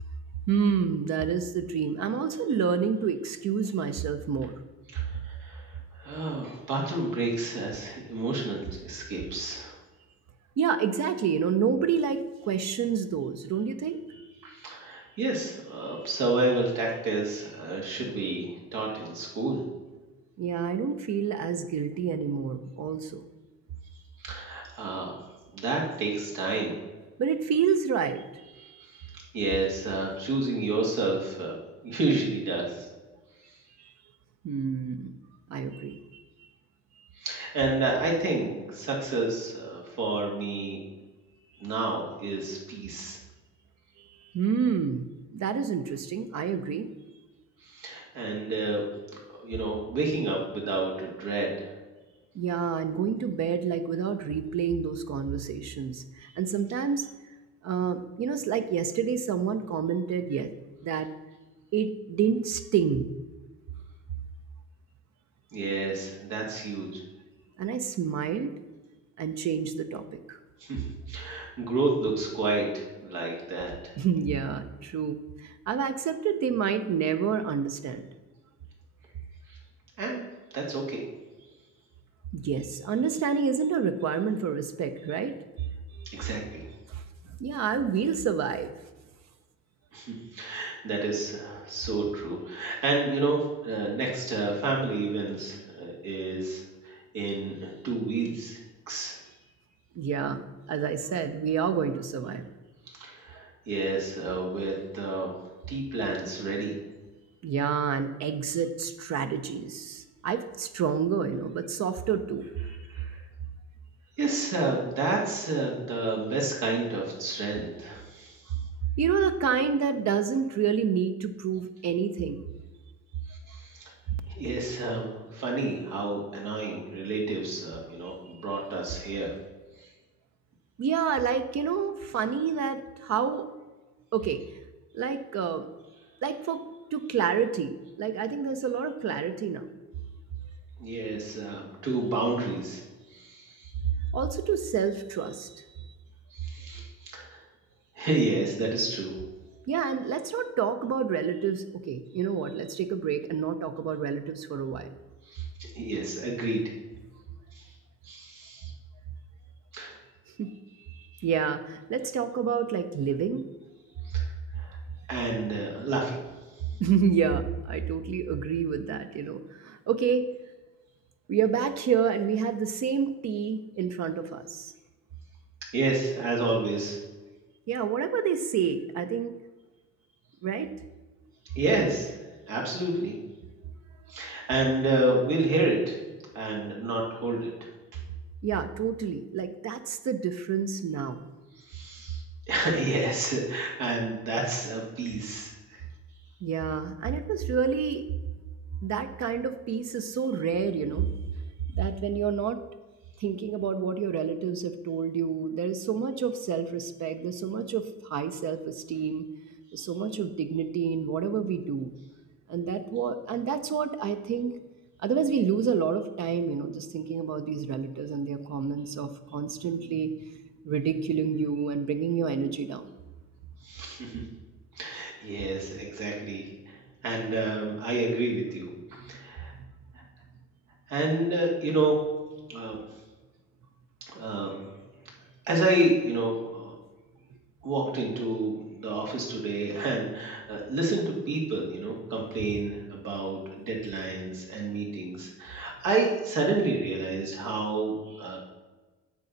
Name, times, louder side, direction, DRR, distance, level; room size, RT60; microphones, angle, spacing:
voice 1, 0.5-4.6 10.6-14.0 20.4-23.3 27.2-28.7 33.8-33.9 34.4-35.1 35.5-36.2 44.3-46.9 52.3-57.1 57.6-60.5 60.8-61.1 61.7-63.1 67.6-68.6 69.2-70.4 74.0-78.1 82.3-85.7 86.1-86.3 86.9-87.0 87.4-88.7 99.9-100.4 100.7-102.4 107.4-112.5 119.0-122.5 130.8-133.5 134.1-134.4 134.9-135.7 136.2-136.6 136.9-139.7 144.1-145.6 149.7-154.9 160.4-160.5 161.2-163.4 166.8-170.3 171.3-174.7 177.7-179.3 180.4-180.7 188.4-191.3 196.4-198.0 198.8-201.1 201.7-202.6 203.2-209.3 209.7-211.9 212.5-214.5 215.0-220.1 220.6-222.9, right 7 dB, 60° right, 10 dB, 0.8 m, -28 dB
voice 2, 4.9-9.8 14.4-19.6 24.2-25.1 25.5-26.8 28.8-29.0 29.3-31.6 31.8-32.9 37.1-40.8 41.6-43.2 47.6-48.9 49.4-51.7 65.5-67.0 70.6-74.0 79.5-79.6 80.0-80.3 80.5-81.0 86.1-86.7 89.9-98.6 98.9-99.2 102.9-105.3 105.7-106.7 112.7-113.2 114.2-118.5 123.3-123.9 124.3-129.3 129.8-129.9 140.8-142.8 143.1-143.7 146.3-147.4 148.0-149.1 155.2-156.6 157.5-157.6 158.0-158.7 159.7-160.0 160.9-161.2 164.0-164.8 165.1-166.3 175.7-177.0 181.6-182.2 182.5-183.2 184.1-186.0 186.3-188.0 191.6-195.8 223.6-224.2 224.7-229.5 230.9-232.0 232.5-232.8 234.1-234.5 235.4-236.7 237.6-243.4 243.7-248.4, right 2 dB, 90° right, -1 dB, 2.3 m, -30 dB
9.5 x 6.7 x 4.1 m, 1.2 s
cardioid pair, 90°, 30 cm